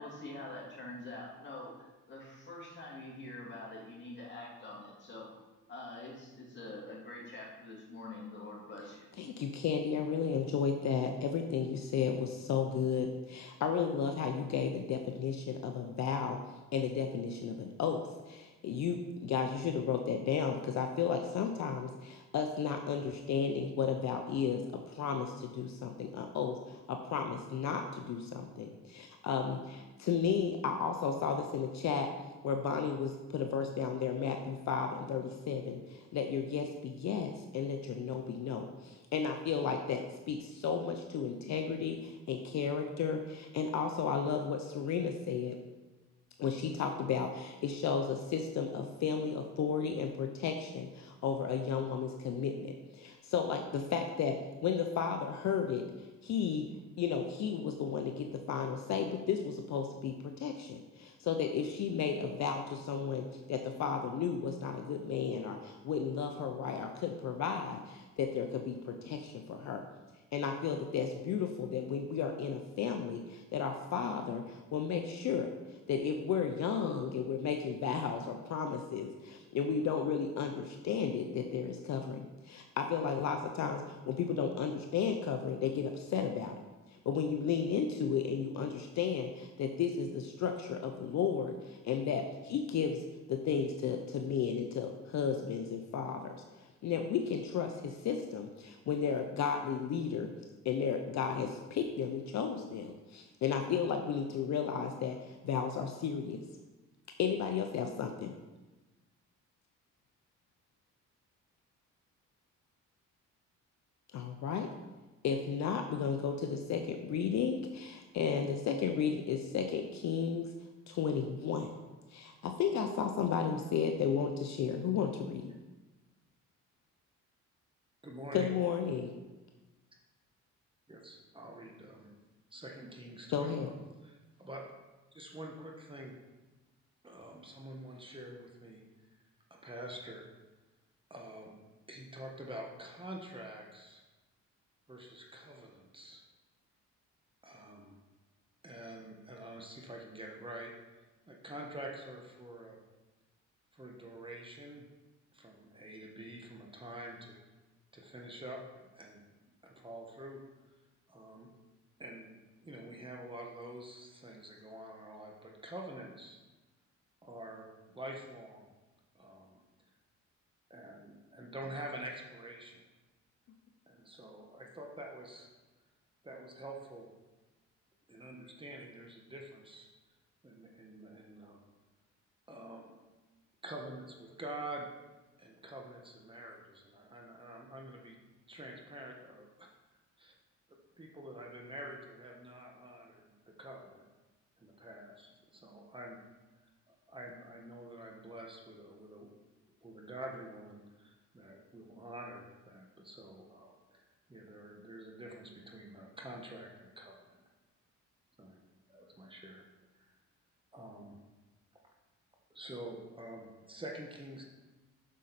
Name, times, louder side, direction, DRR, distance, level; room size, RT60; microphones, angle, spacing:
voice 1, 0.0-5.3 5.7-9.1, left 2 dB, 35° left, -3 dB, 2.6 m, -46 dB
voice 2, 9.2-16.4 16.7-18.0 18.3-32.1 32.4-45.6 46.4-56.6 57.0-69.8 70.3-75.5 75.9-86.5 87.1-93.0 93.3-100.3 100.6-106.4 107.2-108.3 114.1-114.7 115.2-120.5 120.9-121.7 122.1-125.5 128.3-129.1 133.3-133.7, left 7 dB, 65° left, 5 dB, 0.7 m, -34 dB
voice 3, 128.0-128.5 130.9-132.1 132.5-133.7 134.0-134.7 135.1-136.2 137.0-138.8 139.5-140.3 141.1-141.6 141.9-144.0 144.9-146.2 147.4-148.0 148.6-150.7 151.0-152.8 153.7-154.9 155.3-157.4 157.9-158.6 158.9-159.2 159.6-160.5 161.1-161.5 162.0-162.3 162.6-166.4 167.2-167.7 167.9-168.7 169.1-169.6 170.7-172.8 173.9-175.5 176.2-177.1 178.1-179.9 180.4-181.6 182.5-182.9 183.6-184.9 185.4-188.2 188.5-189.7 190.2-190.3 190.7-194.0 194.6-196.2 196.9-199.3 199.8-204.0 204.3-207.4 208.4-208.6 208.9-209.6 209.9-210.1 210.7-211.2 212.5-214.5, right 1 dB, 15° right, 1 dB, 1.3 m, -47 dB
7.5 x 6.4 x 4.2 m, 1.1 s
cardioid pair, 90°, 30 cm